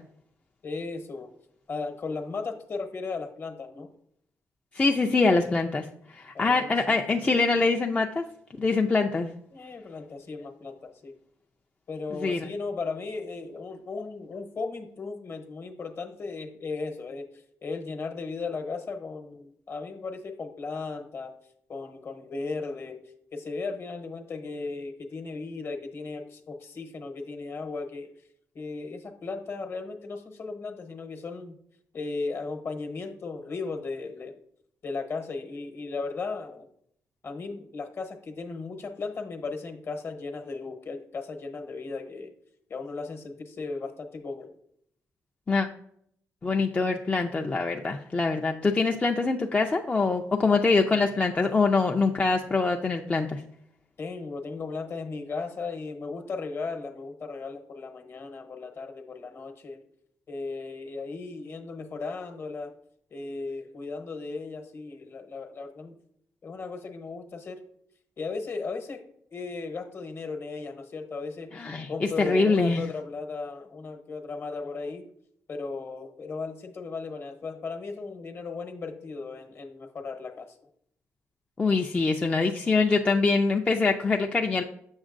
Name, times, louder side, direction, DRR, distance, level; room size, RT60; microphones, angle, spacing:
voice 1, 0.6-1.3 1.7-3.9 6.3-7.0 9.5-11.1 11.9-21.3 21.7-23.0 23.3-28.1 28.5-31.6 31.9-34.4 34.8-36.7 37.2-42.3 42.7-44.5 54.0-59.8 60.3-62.8 63.1-66.0 66.4-67.6 68.2-69.0 69.3-75.1 75.5-80.5, left 4 dB, 45° left, 5 dB, 1.0 m, -36 dB
voice 2, 4.7-5.8 6.1-8.2 8.6-9.3 12.2-12.4 45.5-45.7 46.4-53.4 71.5-71.9 72.2-72.8 81.6-84.6, left 3 dB, 20° left, 2 dB, 0.4 m, -24 dB
6.9 x 6.3 x 2.5 m, 0.69 s
cardioid pair, 110°, 6 cm